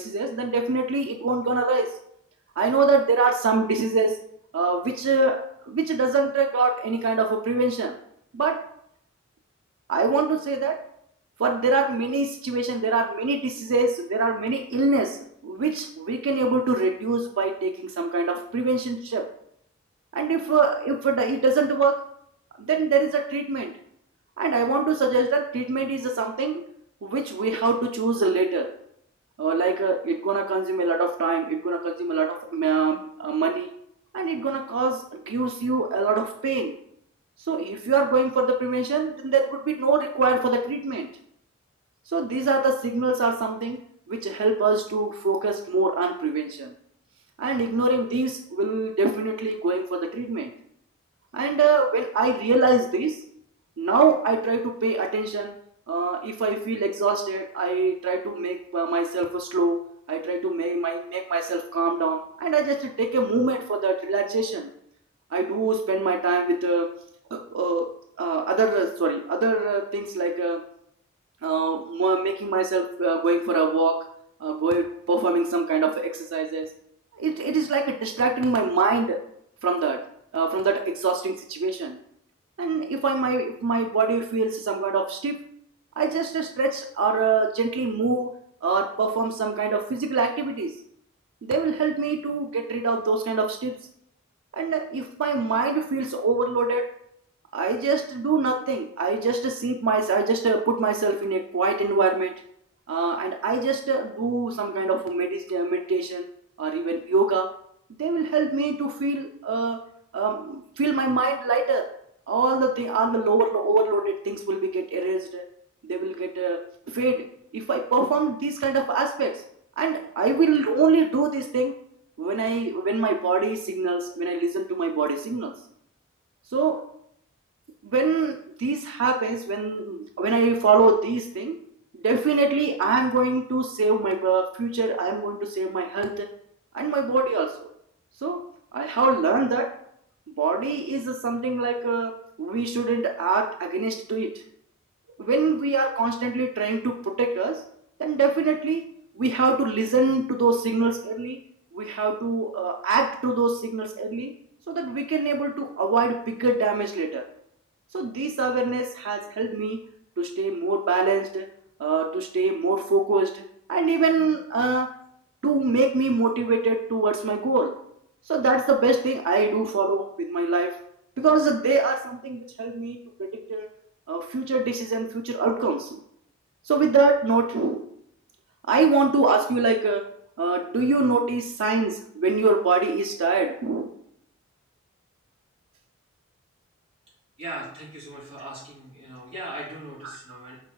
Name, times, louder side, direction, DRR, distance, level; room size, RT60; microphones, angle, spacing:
voice 1, 0.0-1.9 2.6-4.2 4.5-5.4 5.7-8.0 8.3-8.7 9.9-10.8 11.4-19.3 20.1-22.0 22.6-23.7 24.4-26.6 27.0-28.7 29.4-33.7 34.1-36.7 37.5-41.1 42.1-43.8 44.1-46.7 47.4-50.5 51.3-53.2 53.8-55.5 55.9-59.8 60.1-64.7 65.3-66.9 67.3-67.9 68.2-70.6 71.4-74.0 74.4-76.7 77.2-79.2 79.6-80.0 80.3-82.0 82.6-85.4 86.0-88.3 88.6-90.8 91.4-93.8 94.5-96.9 97.5-102.3 102.9-106.3 106.6-107.5 108.0-109.8 110.1-111.9 112.3-115.5 115.8-116.6 116.9-117.2 117.5-119.4 119.8-121.7 122.2-125.5 126.5-126.9 127.9-131.6 132.0-136.3 136.7-137.7 138.2-138.4 138.7-139.7 140.4-142.1 142.4-144.3 145.2-147.6 148.0-148.8 149.2-151.4 151.7-154.3 154.7-157.3 157.9-159.8 160.2-161.5 161.8-163.4 163.7-164.9 165.4-167.7 168.3-170.7 171.2-173.7 174.1-176.0 176.6-177.8 178.7-180.0 180.4-183.9, right 4 dB, 80° right, 3 dB, 0.4 m, -24 dB
voice 2, 187.4-190.6, right 1 dB, 30° right, -7 dB, 2.6 m, -38 dB
5.9 x 3.5 x 4.5 m, 0.70 s
head